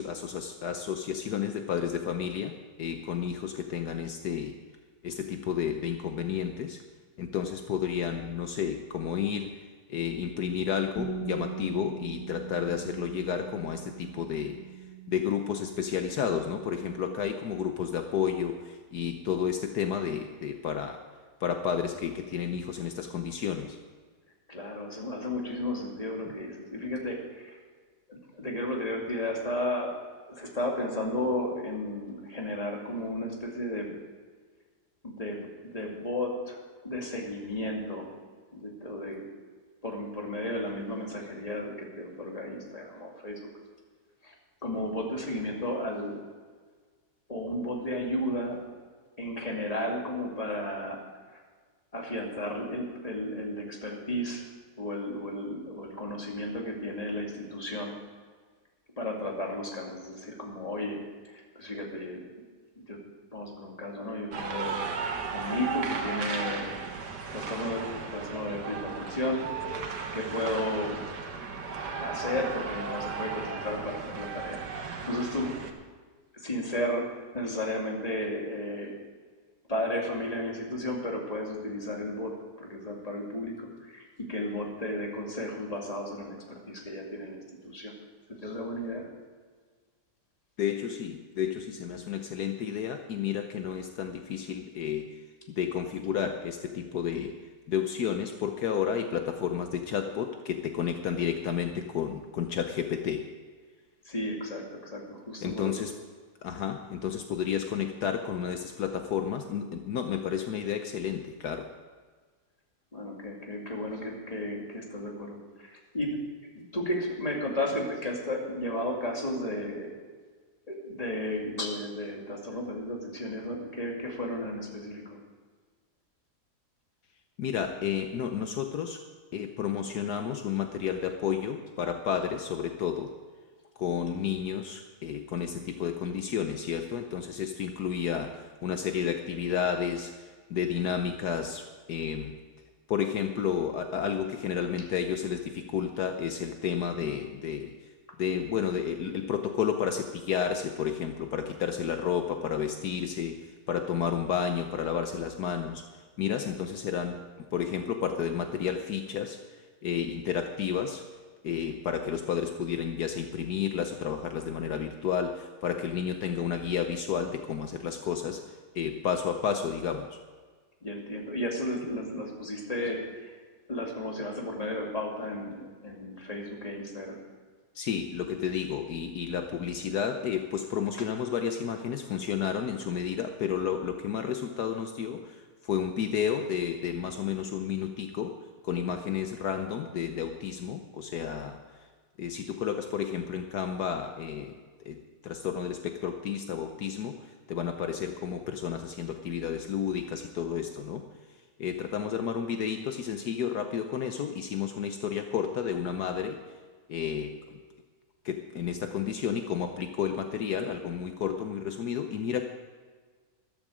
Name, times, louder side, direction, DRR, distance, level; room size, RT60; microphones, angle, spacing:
voice 1, 0.0-4.6 5.0-6.8 7.2-9.5 9.9-14.6 15.1-21.0 21.4-23.8 90.6-95.1 95.6-97.4 97.7-103.2 105.4-105.9 106.4-111.7 127.4-129.0 129.3-133.1 133.8-142.3 142.9-147.7 148.2-153.4 153.7-155.8 156.2-157.2 157.5-159.4 159.8-161.0 161.4-168.4 168.7-170.2 177.7-188.4 188.6-191.6 192.2-194.5 194.9-201.0 201.6-206.4 206.9-207.3 208.2-212.5, left 8 dB, 75° left, 6 dB, 1.3 m, -31 dB
Bass guitar, 11.0-17.2, right 5 dB, 55° left, 1.9 m, -41 dB
voice 2, 24.5-27.6 28.1-29.9 30.3-33.9 35.0-38.1 38.5-39.4 39.8-43.5 44.2-44.3 44.6-46.2 47.3-48.6 49.2-51.0 51.9-54.4 54.8-57.9 59.0-62.2 62.8-63.0 63.3-66.8 67.3-69.4 70.1-71.0 71.9-75.5 76.3-79.0 79.7-87.9 88.4-89.1 104.0-105.8 112.9-116.2 116.5-119.9 120.7-125.2 170.8-173.4 173.7-177.2, left 1 dB, 20° left, 0 dB, 2.4 m, -34 dB
sound 1, 64.3-75.7, right 5 dB, 80° right, 1.8 m, -35 dB
14.0 x 12.5 x 5.0 m, 1.5 s
omnidirectional pair, 1.8 m